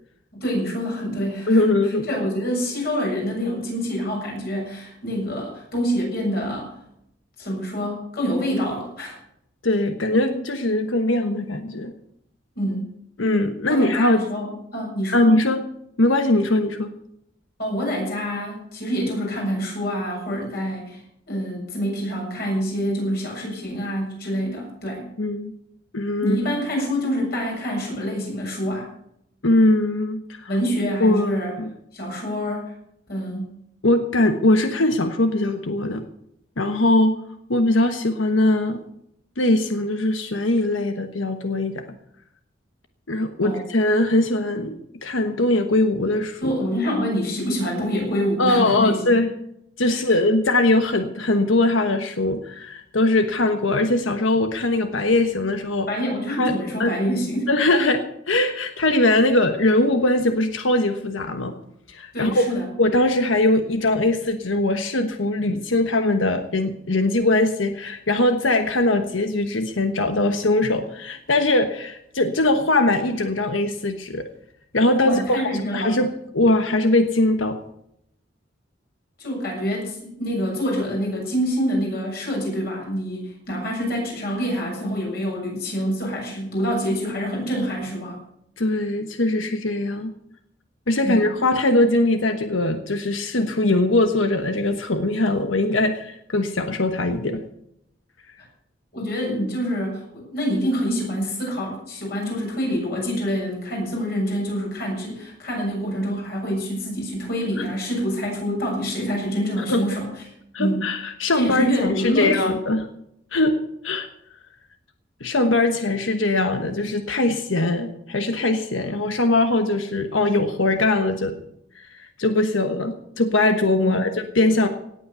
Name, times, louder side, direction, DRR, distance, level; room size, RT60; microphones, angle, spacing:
voice 1, 0.3-6.8 7.4-9.2 12.6-12.9 13.7-15.4 17.6-25.1 26.2-28.9 30.5-31.5 31.9-32.8 33.1-33.5 43.4-43.6 46.4-49.2 49.9-50.2 55.9-57.5 62.1-62.7 75.0-75.9 79.2-88.2 91.0-91.3 98.9-110.1 110.6-110.8 111.3-112.5 123.8-124.1, equal, 55° left, -2 dB, 7.2 m, -26 dB
voice 2, 1.5-2.1 9.6-11.9 13.2-14.2 15.1-15.6 16.0-16.9 25.2-25.5 25.9-26.4 29.4-30.5 31.0-31.7 33.8-36.0 36.6-37.1 37.5-38.8 39.4-41.8 43.1-46.6 48.4-49.3 49.8-55.9 56.4-56.5 56.8-56.9 57.5-61.5 61.9-62.4 62.8-74.3 74.7-77.6 88.6-90.1 90.9-97.4 107.6-107.7 109.6-109.8 110.5-112.9 113.3-113.5 113.8-114.1 115.2-121.4 121.7-124.7, left 2 dB, 90° left, 7 dB, 1.2 m, -21 dB
18.0 x 8.7 x 6.9 m, 0.75 s
head